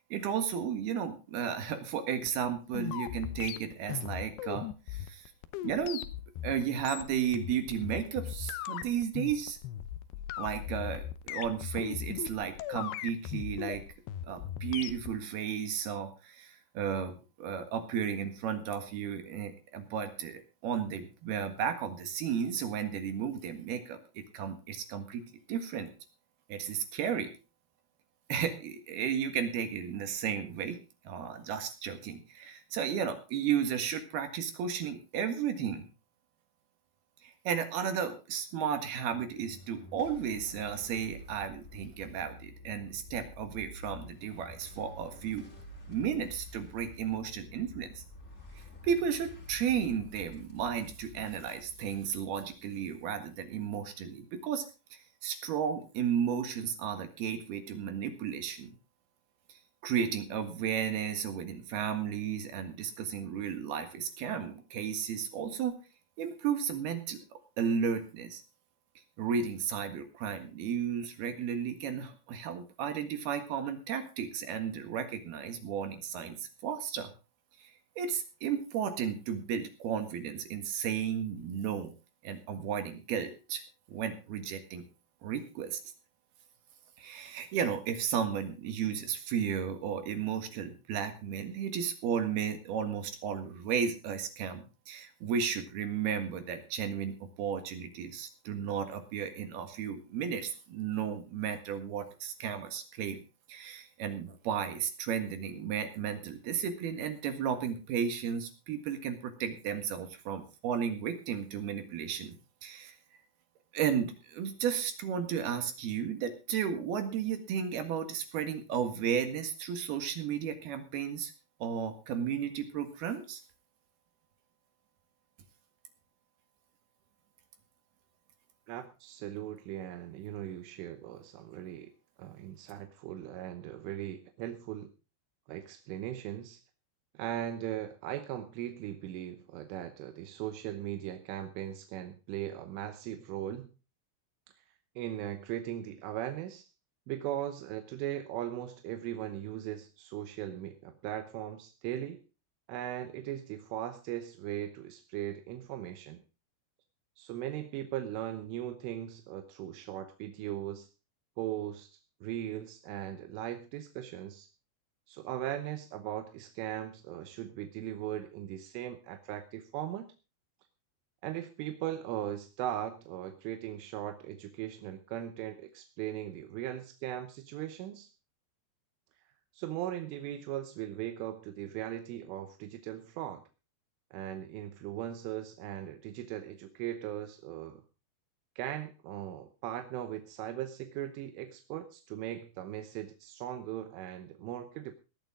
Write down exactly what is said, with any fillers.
It also, you know, uh, for example, you can take it as like, uh, you know, uh, you have the beauty makeups these days, like uh, on face, it's like completely like a beautiful face, so uh, uh, appearing in front of you, uh, but uh, on the uh, back of the scenes, when they remove their makeup, it come it's completely different. It's scary. You can take it in the same way. Uh, just joking. So, you know, users should practice questioning everything. And another smart habit is to always uh, say, I will think about it, and step away from the device for a few minutes to break emotional influence. People should train their mind to analyze things logically rather than emotionally, because strong emotions are the gateway to manipulation. Creating awareness within families and discussing real life scam cases also improves the mental alertness. Reading cybercrime news regularly can help identify common tactics and recognize warning signs faster. It's important to build confidence in saying no and avoiding guilt when rejecting requests. You know, if someone uses fear or emotional blackmail, it is alma- almost always a scam. We should remember that genuine opportunities do not appear in a few minutes, no matter what scammers claim. And by strengthening me- mental discipline and developing patience, people can protect themselves from falling victim to manipulation. And just want to ask you that uh, what do you think about spreading awareness through social media campaigns or community programs? Absolutely, and you know, you shared uh, some very uh, insightful and uh, very helpful explanations. And uh, I completely believe uh, that uh, the social media campaigns can play a massive role in uh, creating the awareness because uh, today almost everyone uses social me- uh, platforms daily, and it is the fastest way to spread information. So many people learn new things uh, through short videos, posts, reels, and live discussions. So awareness about scams uh, should be delivered in the same attractive format. And if people uh, start uh, creating short educational content explaining the real scam situations, so more individuals will wake up to the reality of digital fraud. And influencers and digital educators uh, can uh, partner with cybersecurity experts to make the message stronger and more credible.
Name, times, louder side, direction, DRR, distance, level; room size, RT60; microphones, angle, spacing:
voice 1, 0.1-5.3 5.6-6.0 6.4-9.6 10.4-13.8 14.2-25.2 25.5-25.9 26.5-27.3 28.3-30.8 31.0-35.9 37.2-45.4 45.9-48.0 48.8-54.7 54.9-58.8 59.8-65.7 66.2-67.2 67.6-68.4 69.2-77.1 77.6-81.9 82.2-83.6 83.9-84.8 85.2-85.8 87.0-103.2 103.5-112.4 112.6-113.0 113.7-121.3 121.6-123.4, right 8 dB, 60° right, 8 dB, 3.2 m, -34 dB
sound 1, 2.3-15.1, left 12 dB, 80° left, 2.4 m, -38 dB
sound 2, 39.1-53.7, left 2 dB, 20° left, 3.0 m, -50 dB
voice 2, 128.7-131.9 132.2-134.9 135.5-136.6 137.1-143.7 144.6-144.7 145.0-146.7 147.1-152.2 152.7-156.2 157.2-160.9 161.4-164.5 165.1-170.1 171.2-178.1 179.5-183.4 184.1-187.8 188.6-195.0, right 12 dB, 80° right, 8 dB, 3.4 m, -38 dB
18.0 x 12.5 x 3.7 m, 0.31 s
omnidirectional pair, 5.8 m